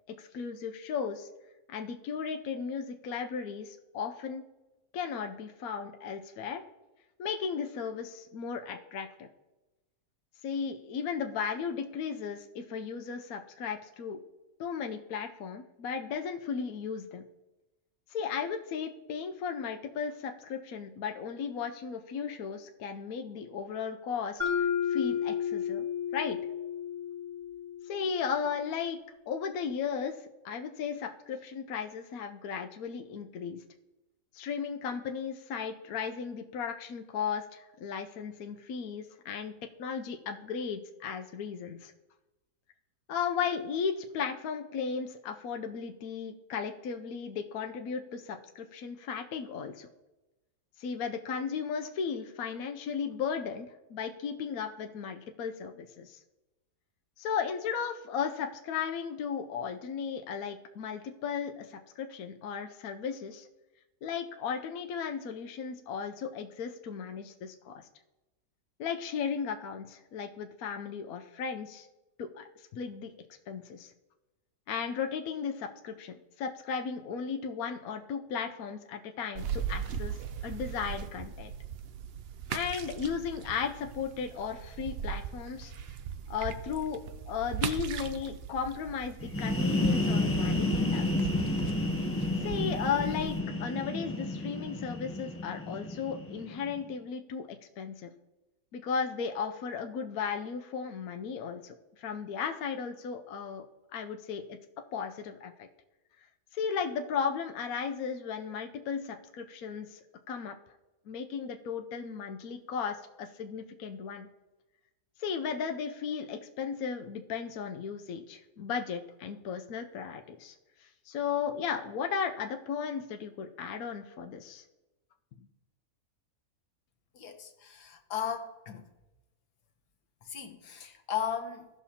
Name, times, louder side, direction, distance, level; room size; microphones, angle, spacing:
voice 1, 0.1-1.3 1.7-4.4 4.9-6.6 7.2-9.3 10.4-14.2 14.6-17.2 18.1-25.9 26.1-26.4 27.8-33.6 34.3-39.5 39.8-41.9 43.1-49.9 50.8-56.2 57.2-63.5 64.0-67.9 68.8-71.9 72.2-73.1 73.5-73.9 74.7-80.2 80.4-81.5 82.5-85.7 86.3-91.3 92.4-98.1 98.7-103.7 103.9-104.6 104.9-105.7 106.5-110.6 111.1-114.3 115.2-124.6 125.4-125.5, left 6 dB, 70° left, 1.1 m, -35 dB
Mallet percussion, 24.4-28.4, left 8 dB, 25° right, 2.1 m, -32 dB
sound 1, 79.4-93.4, right 8 dB, 85° right, 0.5 m, -39 dB
sound 2, 89.2-96.8, left 2 dB, 20° left, 0.4 m, -31 dB
voice 2, 127.1-128.8 130.3-131.7, left 8 dB, 90° left, 1.6 m, -36 dB
16.0 x 6.1 x 2.9 m
omnidirectional pair, 1.7 m